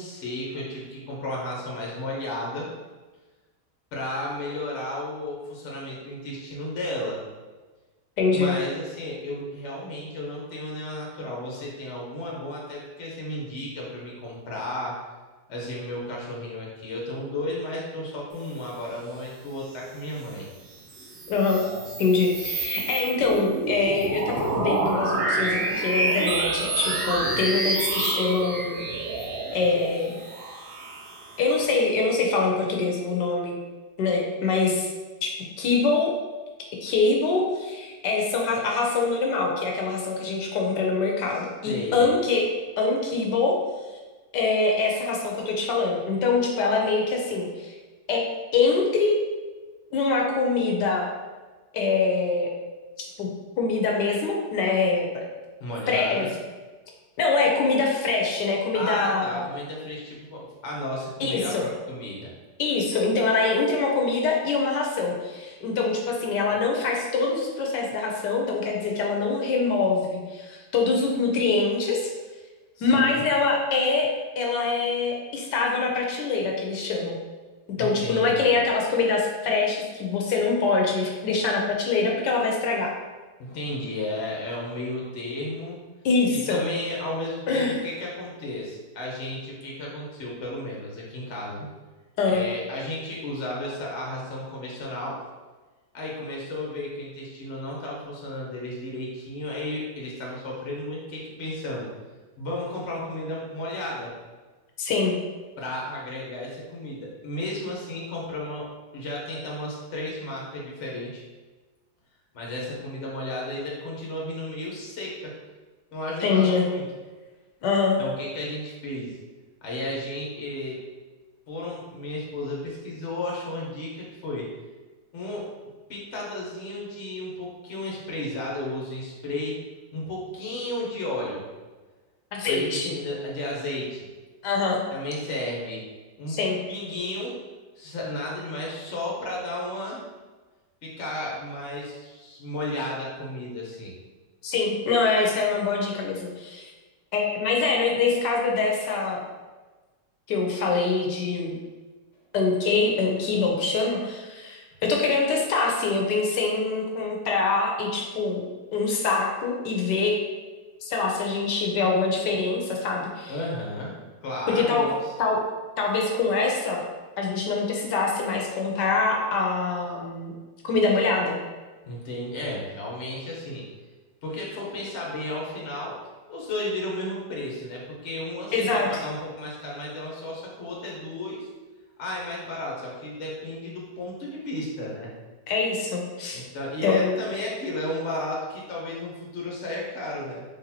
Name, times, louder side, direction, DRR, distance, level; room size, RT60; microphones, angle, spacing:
voice 1, 0.0-2.7 3.9-7.2 8.3-14.9 15.5-20.5 41.6-42.1 55.6-56.4 58.7-62.3 72.8-73.2 77.8-78.6 83.4-85.8 86.3-91.7 92.3-95.2 95.9-101.9 102.4-104.1 105.6-108.7 108.9-111.2 112.3-115.3 115.9-116.8 118.0-119.1 119.6-120.8 121.5-124.5 125.1-125.5 125.9-129.6 129.9-131.4 132.4-134.1 134.9-135.8 136.2-136.4 136.7-137.3 137.7-140.0 140.8-143.9 163.3-165.1 171.8-173.6 174.2-176.0 176.3-181.5 182.0-185.1 186.3-190.4, left 1 dB, 50° left, -3 dB, 1.2 m, -33 dB
voice 2, 8.2-8.5 21.3-21.6 22.0-28.8 29.1-30.2 31.4-33.6 34.0-34.9 35.2-35.3 35.6-36.1 36.8-42.5 42.8-43.6 44.3-47.7 48.1-48.3 48.5-49.1 49.9-51.1 51.7-52.5 53.0-53.3 53.6-55.2 55.9-56.3 57.2-59.5 61.2-61.7 62.6-72.1 72.8-77.2 77.8-82.9 86.0-86.6 87.5-87.8 92.2-92.4 104.8-105.2 116.2-116.6 117.6-118.0 132.3-132.9 134.4-134.8 136.3-136.6 144.4-146.7 147.1-149.2 150.3-151.6 152.3-158.4 158.7-160.2 160.8-163.4 164.5-164.9 165.2-165.4 165.8-166.8 167.2-170.3 170.6-171.4 178.5-178.9 185.5-186.5 186.8-187.2, left 4 dB, 90° left, 0 dB, 1.3 m, -24 dB
sound 1, 20.7-31.6, right 2 dB, 75° right, 0.5 m, -28 dB
3.9 x 3.4 x 2.8 m, 1.3 s
omnidirectional pair, 1.8 m